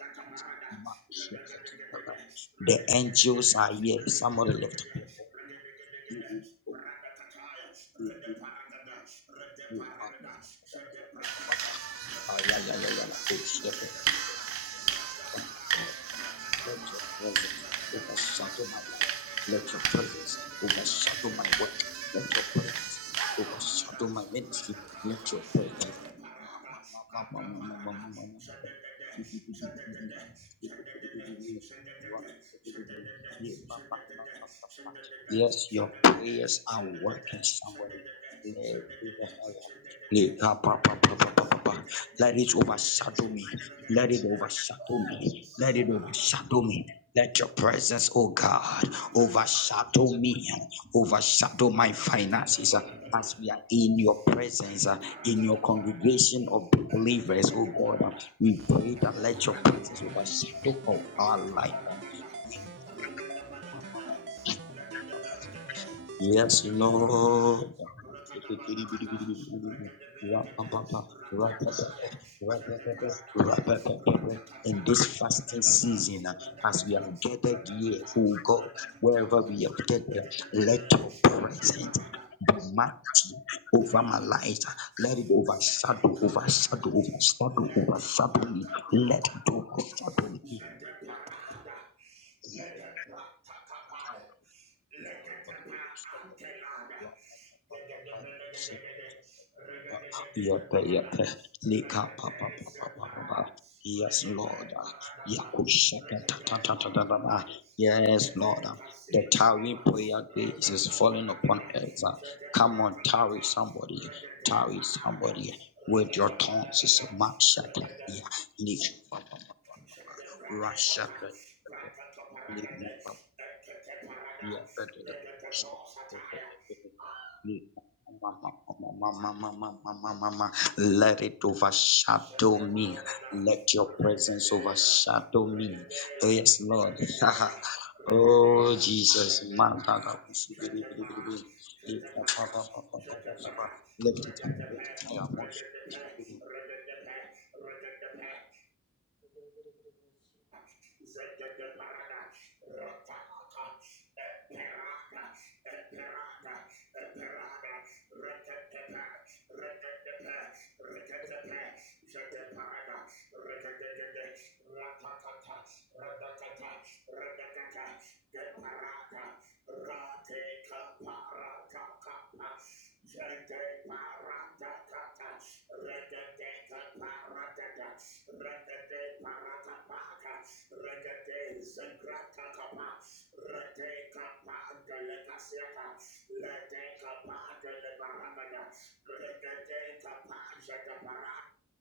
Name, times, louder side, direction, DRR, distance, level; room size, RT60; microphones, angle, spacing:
voice 1, 0.0-0.8 1.2-2.2 2.6-3.6 4.0-5.0 5.3-5.6 5.9-6.4 6.7-7.7 8.0-9.0 9.3-11.7 12.1-13.2 13.5-17.2 17.5-18.7 19.0-22.8 23.2-24.1 24.4-28.1 28.4-30.3 30.7-31.3 31.7-32.3 32.9-33.4 33.8-34.4 34.7-35.4 35.8-36.4 36.7-37.4 37.9-38.4 38.7-39.3 39.8-40.9 41.2-41.3 42.0-42.3 42.7-43.3 43.7-44.4 44.8-46.3 48.8-49.8 51.8-53.3 54.6-56.2 56.9-58.3 58.6-60.3 60.9-62.3 62.9-64.5 64.7-65.9 66.5-67.6 68.0-72.2 72.6-73.7 74.0-77.1 77.5-78.2 78.5-78.7 79.1-79.3 79.6-79.7 80.1-81.0 81.4-82.3 83.8-84.8 85.5-86.8 87.5-89.6 90.0-90.1 90.4-91.8 92.5-94.2 94.9-97.0 97.7-99.1 99.6-101.2 101.7-103.5 104.0-105.5 106.0-107.5 107.9-109.8 110.3-111.7 112.2-113.5 113.9-115.4 115.8-117.1 117.6-118.2 119.9-121.2 121.7-123.0 123.4-124.6 125.0-126.5 127.0-127.4 132.2-133.4 133.9-135.0 135.4-136.4 136.8-137.6 138.0-138.9 139.3-140.2 140.6-141.4 141.8-142.6 143.0-143.8 144.1-145.0 145.3-146.1 146.4-147.3 147.5-148.4 151.1-152.3 152.7-153.7 154.2-155.3 155.7-156.6 156.9-157.8 158.1-159.2 159.5-160.5 160.8-161.7 162.1-163.0 163.4-164.3 164.7-165.6 166.0-166.8 167.1-167.9 168.3-169.3 169.7-172.6 173.1-175.4 175.7-177.9 178.3-180.4 180.8-183.0 183.4-185.9 186.3-188.7 189.1-191.4, right 3 dB, 30° right, 1 dB, 2.9 m, -46 dB
voice 2, 0.9-1.3 2.1-2.2 2.6-4.7 4.9-5.0 6.1-6.8 8.0-8.1 9.7-10.1 11.6-11.8 12.3-13.9 15.3-15.4 15.7-15.9 16.7-16.8 17.2-17.4 17.9-18.8 19.5-20.4 20.6-21.7 22.1-22.7 23.4-24.6 25.0-25.9 26.9-28.4 29.3-29.6 29.9-30.1 31.1-31.6 32.1-32.2 32.8-33.0 33.4-33.8 34.2-34.3 35.3-38.0 38.4-39.7 40.1-45.3 45.6-52.8 53.1-62.0 62.4-62.7 63.3-63.4 63.7-63.8 64.1-64.2 64.4-64.6 64.9-65.2 65.7-65.8 66.2-67.9 68.5-69.9 70.2-71.0 71.3-72.1 72.4-74.4 74.6-82.1 82.4-90.6 91.1-91.2 92.4-92.6 93.0-93.1 97.0-97.1 98.1-98.2 98.6-98.7 99.9-101.4 101.6-102.5 102.8-103.5 103.8-104.9 105.3-108.8 109.1-112.2 112.5-115.6 115.9-119.2 119.7-119.8 120.5-121.3 122.5-122.9 124.4-124.9 125.5-125.6 127.4-127.6 128.1-128.5 128.8-141.4 141.9-143.7 144.0-145.5 146.3-146.4, left 6 dB, 65° left, 19 dB, 0.7 m, -28 dB
sound 1, 11.2-26.1, right 9 dB, 90° right, 1.1 m, -35 dB
sound 2, 58.6-67.1, right 4 dB, 60° right, 0.8 m, -44 dB
voice 3, 70.1-70.4 110.5-110.6 118.8-119.0 119.8-120.8 138.1-138.2 141.9-142.0 149.3-150.4 168.5-168.6, right 1 dB, 5° left, -8 dB, 3.7 m, -58 dB
12.0 x 10.5 x 4.0 m, 0.42 s
head